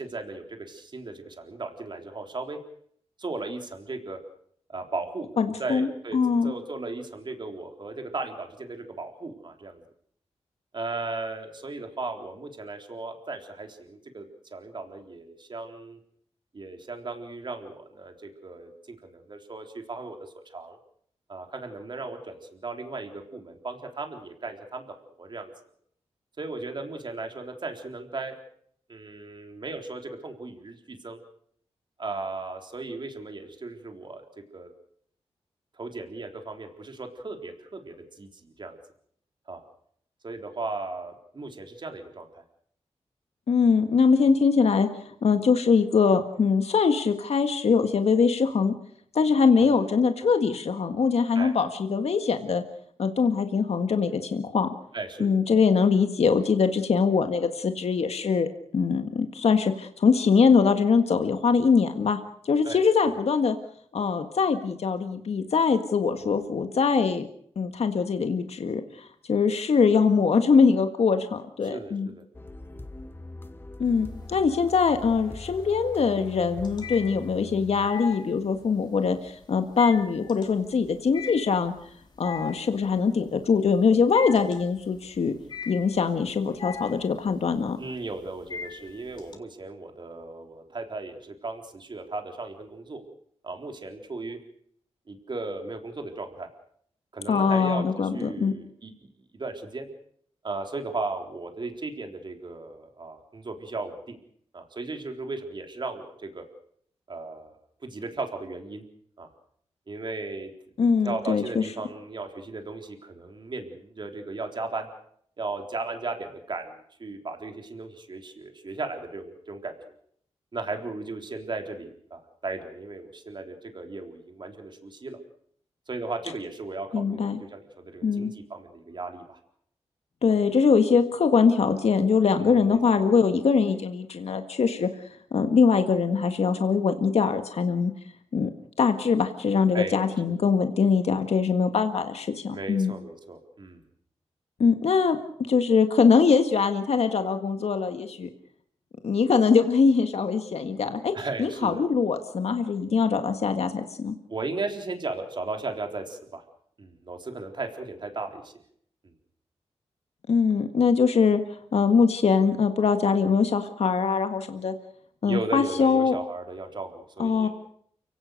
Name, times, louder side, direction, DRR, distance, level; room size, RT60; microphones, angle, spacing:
voice 1, 0.0-2.6 3.2-4.2 4.7-5.3 5.6-9.8 10.7-16.0 16.5-20.8 21.3-25.5 26.4-28.4 28.9-31.2 32.0-34.2 34.5-34.7 35.7-38.8 39.5-39.6 40.2-42.4 49.6-49.8 50.2-50.3 51.4-51.5 54.9-55.4 62.6-63.2 71.6-72.2 74.3-74.4 87.8-93.0 93.4-94.4 95.1-96.5 97.1-99.9 100.4-104.2 104.5-106.4 107.1-108.8 109.2-109.3 109.9-110.5 110.8-114.9 115.4-119.7 120.5-125.2 125.9-129.4 132.4-133.1 139.7-140.0 142.5-143.8 151.1-151.8 154.3-156.4 156.8-158.5 165.2-167.5, right 3 dB, 45° right, 5 dB, 3.9 m, -36 dB
voice 2, 5.4-6.5 43.5-48.7 49.1-52.6 53.0-54.7 55.2-58.5 58.7-62.2 62.4-63.5 63.9-67.3 67.5-72.1 73.8-81.7 82.2-85.3 85.7-87.8 97.3-98.5 110.8-111.6 126.9-127.4 128.0-128.3 130.2-134.9 135.3-137.9 138.3-138.5 138.8-142.9 144.6-145.2 145.5-148.3 149.0-151.1 151.4-154.1 160.3-161.4 161.7-164.7 165.2-166.1 167.2-167.5, left 5 dB, 70° left, 7 dB, 1.8 m, -22 dB
sound 1, 72.3-78.4, left 2 dB, 20° left, 2.0 m, -42 dB
sound 2, 73.9-74.5 74.9-89.3, left 5 dB, 40° left, 3.8 m, -39 dB
29.5 x 17.5 x 6.6 m, 0.64 s
wide cardioid pair, 110°, 11 cm